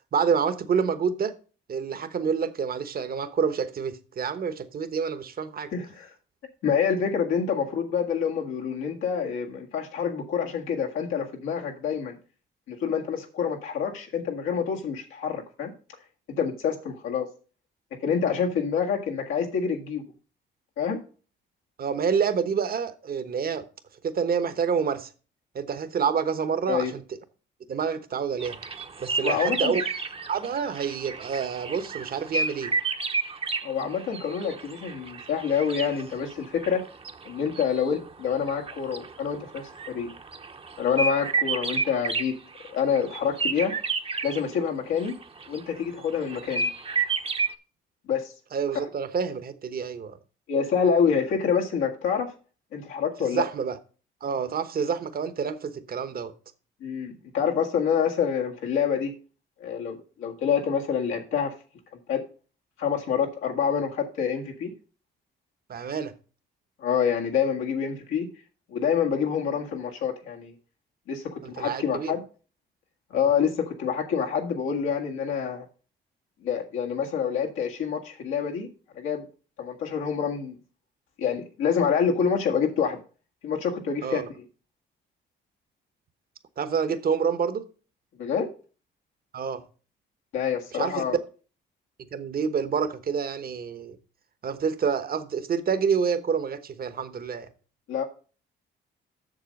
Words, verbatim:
بعد ما عملت كل المجهود ده الحكم يقول لك معلش يا جماعه الكوره مش اكتيفيتد. يا عم مش اكتيفيتد ايه، ما انا مش فاهم حاجه. ما هي الفكره دي، انت المفروض بقى ده اللي هم بيقولوه، ان انت آه، ما ينفعش تتحرك بالكوره عشان كده. فانت لو في دماغك دايما ان طول ما انت ماسك الكوره ما تتحركش، انت من غير ما توصل مش هتتحرك، فاهم؟ انت متسيستم خلاص. لكن انت عشان في دماغك انك عايز تجري تجيبه، فاهم؟ اه ما هي اللعبه دي بقى ان هي فكرتها ان هي محتاجه ممارسه، انت محتاج تلعبها كذا مره ايوه. عشان ت... دماغك تتعود عليها. بس لو حد اول وعامة مرة يلعبها هيبقى بص مش عارف يعمل ايه. هو عامة قانون الاكتيفيشن سهل أوي يعني. أنت بس الفكرة إن أنت لو أنت لو أنا معاك كورة وأنا وأنت في نفس الفريق، لو أنا معاك كورة وأنت جيت أنا اتحركت بيها، لازم أسيبها مكاني وأنت تيجي تاخدها من مكاني بس. ايوه بالظبط انا فاهم الحته دي ايوه. هي سهلة أوي، هي الفكرة بس إنك تعرف أنت اتحركت في ولا لأ. الزحمه بقى، اه تعرف في الزحمه كمان تنفذ الكلام دوت. مم. أنت عارف أصلا إن أنا مثلا في اللعبة دي آه، لو لو طلعت مثلا لعبتها في الكامبات خمس مرات، أربعة منهم خدت ام في بي. بامانه. اه يعني دايما بجيب ام في بي، ودايما بجيب هوم ران في الماتشات يعني. لسه كنت انت بحكي لعيب مع كبير. حد. اه اه لسه كنت بحكي مع حد بقول له يعني ان انا، لا يعني مثلا لو لعبت عشرين ماتش في اللعبه دي انا جايب تمنتاشر هوم ران. يعني لازم على الاقل كل ماتش ابقى جبت واحده. في ماتشات كنت بجيب فيها اه اتنين. تعرف إن انا جبت هوم ران برضو. بجد؟ اه لا هي مش عارف ازاي، الصراحه. كان دي بالبركه كده يعني. انا فضلت أفضل فضلت اجري وهي الكوره ما جاتش فيها الحمد لله يعني. لا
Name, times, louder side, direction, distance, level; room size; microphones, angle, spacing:
voice 1, 0.1-1.3 1.7-5.7 21.8-23.6 24.0-25.1 25.5-27.0 27.7-28.6 29.0-29.8 30.3-32.7 48.5-50.2 53.2-53.8 54.2-56.3 65.7-66.1 71.4-72.1 73.1-73.2 84.0-84.2 86.6-87.7 89.3-89.7 90.7-91.0 92.1-94.0 94.4-97.5, right 6 dB, 50° right, 1.1 m, -28 dB
voice 2, 5.7-6.1 6.6-12.2 12.7-15.7 16.4-17.3 18.0-20.0 20.8-21.0 26.7-26.9 29.2-29.8 33.6-36.8 37.3-40.1 40.8-42.3 42.7-43.7 44.2-45.1 45.5-46.7 48.1-48.3 50.5-52.3 52.7-53.4 56.8-59.1 59.6-61.5 62.1-62.2 62.8-64.7 66.8-68.3 68.7-70.5 71.1-72.2 73.1-75.7 76.4-78.7 78.9-79.3 79.6-80.6 81.2-83.0 83.4-84.2 88.2-88.5 90.3-91.2 97.9-98.0, left 7 dB, 85° left, 1.8 m, -27 dB
sound 1, 28.4-44.5 45.0-47.5, right 4 dB, 30° right, 0.8 m, -31 dB
7.4 x 6.8 x 5.2 m
cardioid pair, 90°, 20 cm